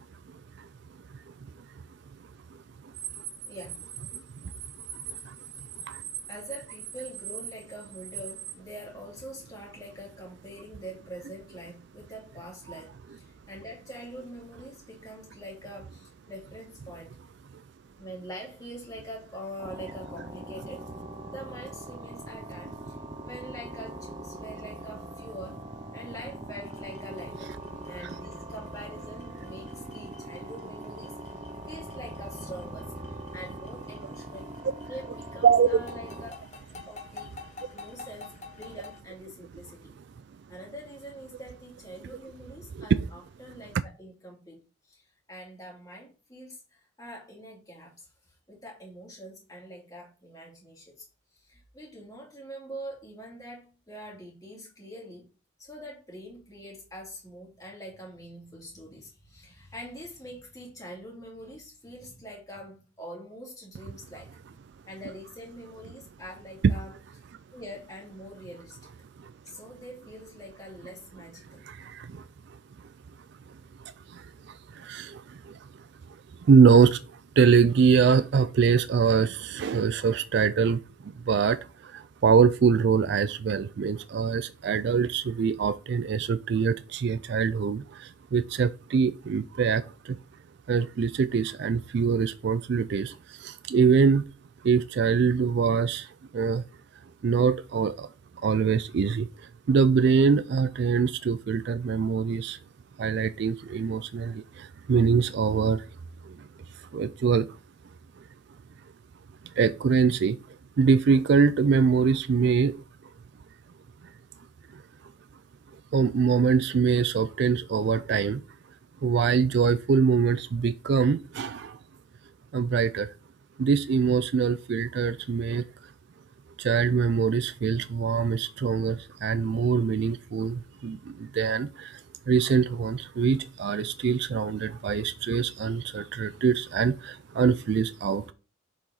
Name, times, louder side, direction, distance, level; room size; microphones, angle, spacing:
sound 1, 2.9-8.5, right 9 dB, 85° right, 0.9 m, -40 dB
voice 1, 3.5-3.8 6.3-17.1 18.0-20.9 21.3-23.0 23.2-34.5 34.9-36.3 36.7-37.3 37.7-38.3 38.6-39.9 40.5-44.6 44.8-48.1 48.5-51.1 51.3-55.3 55.6-64.3 64.9-66.9 67.5-68.8 69.4-71.7, equal, 15° left, 2.5 m, -44 dB
sound 2, 19.6-36.3, right 1 dB, 20° right, 0.7 m, -42 dB
sound 3, 26.6-39.0, left 3 dB, 35° left, 1.0 m, -50 dB
voice 2, 71.7-72.2 74.8-75.2 76.5-77.0 77.4-80.8 81.3-81.6 81.9-87.8 88.3-90.2 90.7-93.1 93.4-94.2 94.6-96.1 96.3-96.6 97.2-98.1 98.4-99.3 99.7-102.6 103.0-105.8 106.9-107.5 109.6-110.4 110.8-112.7 115.9-118.4 119.0-121.7 122.5-123.1 123.6-125.6 126.6-131.9 132.3-138.3, right 6 dB, 55° right, 0.3 m, -23 dB
6.8 x 4.9 x 3.9 m
head